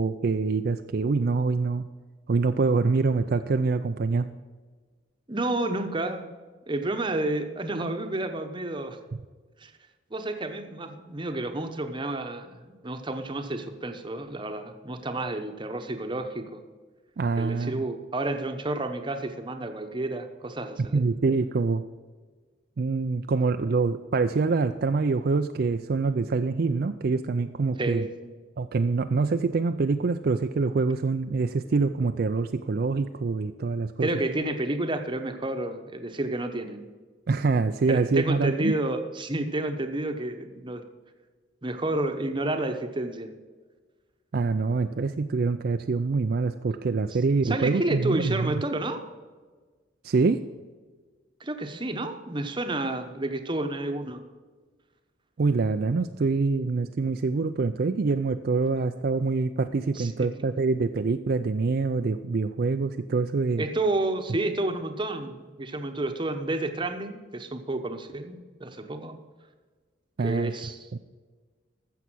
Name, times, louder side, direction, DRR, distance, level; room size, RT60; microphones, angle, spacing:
voice 1, 0.0-1.8 2.3-4.3 17.2-17.8 20.9-21.8 22.8-28.1 28.6-34.1 37.3-38.7 44.3-48.5 50.0-50.4 55.4-63.6 70.2-70.5 70.9-71.0, right 4 dB, 55° right, 8 dB, 0.4 m, -25 dB
voice 2, 5.3-6.3 6.7-9.0 9.6-9.7 10.1-16.6 17.4-21.0 27.8-28.3 34.0-36.9 37.9-40.8 41.6-43.3 47.4-49.0 51.4-54.2 59.9-60.5 63.6-69.2 70.2-71.0, right 2 dB, 25° right, 7 dB, 0.9 m, -30 dB
14.5 x 6.9 x 6.2 m, 1.4 s
head